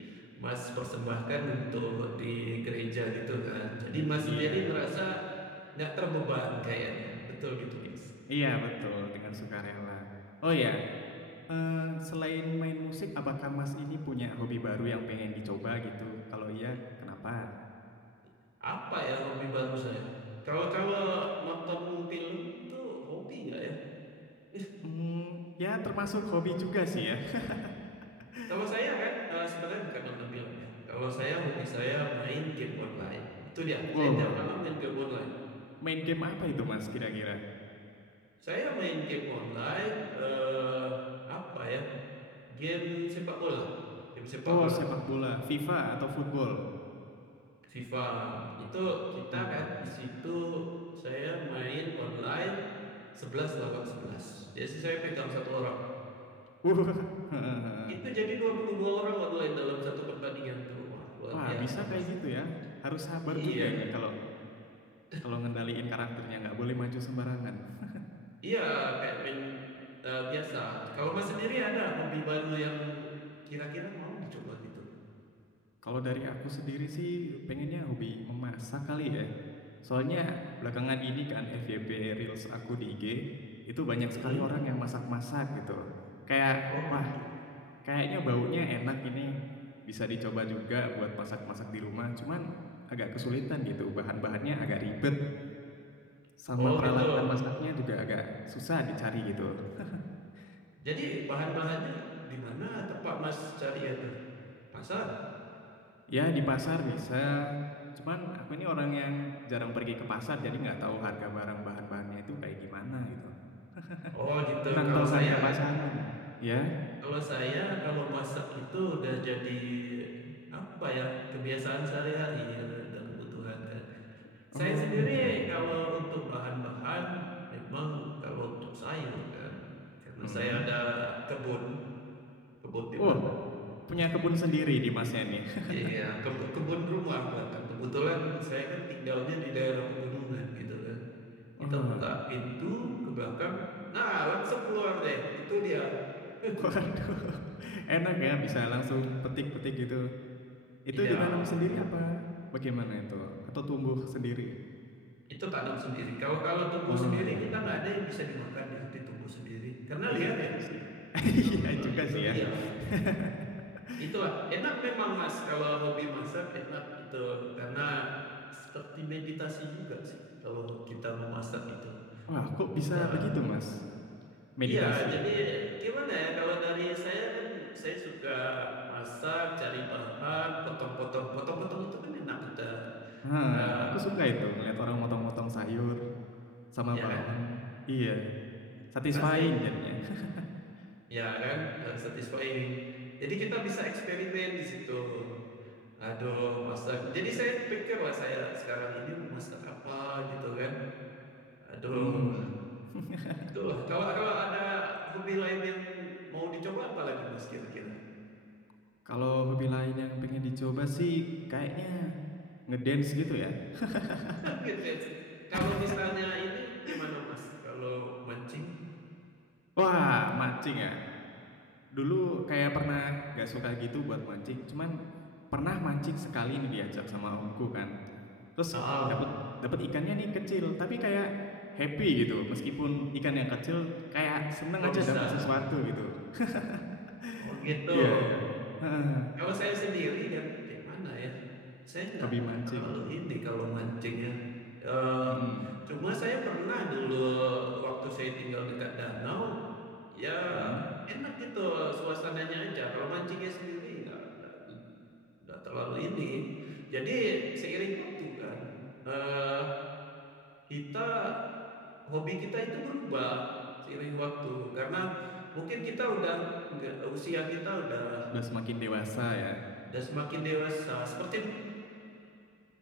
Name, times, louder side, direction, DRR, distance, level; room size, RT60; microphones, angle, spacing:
voice 1, 0.0-5.2 5.7-8.0 18.6-20.2 20.4-23.8 24.5-24.7 28.5-33.3 33.6-35.3 38.4-41.9 42.5-43.7 44.1-44.8 47.7-49.0 49.3-50.7 51.0-52.7 53.2-55.8 57.9-62.0 63.3-63.9 65.1-65.2 68.4-73.1 73.5-74.8 84.1-84.5 86.7-87.0 96.6-97.3 100.8-104.2 104.7-105.1 114.1-115.6 117.0-123.8 124.6-129.7 130.1-131.8 132.6-133.1 135.7-141.0 141.7-146.0 146.4-146.7 150.9-151.6 155.4-160.5 161.4-162.8 164.0-168.1 168.7-172.0 172.9-173.3 174.6-183.2 183.5-184.1 186.9-187.2 189.1-189.5 191.1-192.8 193.2-195.4 196.0-200.8 201.6-202.5 203.5-208.0 214.4-215.0 215.5-218.7 228.7-229.2 234.8-235.5 237.4-238.4 239.4-241.4 241.9-244.4 244.8-249.6 250.1-250.8 251.1-254.8 255.4-258.7 259.0-259.7 260.7-261.4 262.1-263.5 263.9-265.1 265.5-266.4 266.7-268.3 269.9-271.5, right 1 dB, 50° right, 2 dB, 3.8 m, -35 dB
voice 2, 4.2-4.7 8.3-10.1 10.4-10.8 11.5-17.5 24.8-27.7 28.3-28.7 33.9-34.5 35.8-37.5 44.5-46.7 49.3-49.7 56.6-58.0 61.3-62.6 62.8-64.1 65.2-68.0 75.8-79.3 79.8-83.2 83.7-85.9 86.3-86.6 86.9-87.1 87.8-89.4 89.8-92.6 92.9-95.2 96.4-100.0 100.4-100.5 106.1-107.6 108.0-113.3 113.8-114.1 114.7-116.1 116.4-116.7 124.5-125.6 130.2-130.6 132.9-133.2 133.9-135.8 141.6-142.1 146.6-150.1 150.9-152.3 152.5-154.6 156.9-157.5 160.1-160.8 161.1-163.4 163.9-164.2 167.7-167.8 172.3-173.8 174.6-175.4 183.2-186.1 186.7-188.4 188.9-190.4 201.9-202.5 202.9-203.4 209.1-211.2 211.5-212.2 212.7-214.5 215.6-216.0 216.9-217.2 219.8-221.0 221.9-225.0 225.5-228.0 228.6-228.7 229.1-229.2 229.6-231.3 231.8-236.8 237.2-238.5 238.8-239.3 242.2-243.0 245.3-245.7 250.5-250.8 268.3-269.6, left 2 dB, 85° left, 3 dB, 1.8 m, -33 dB
28.5 x 15.0 x 7.8 m, 2.5 s
head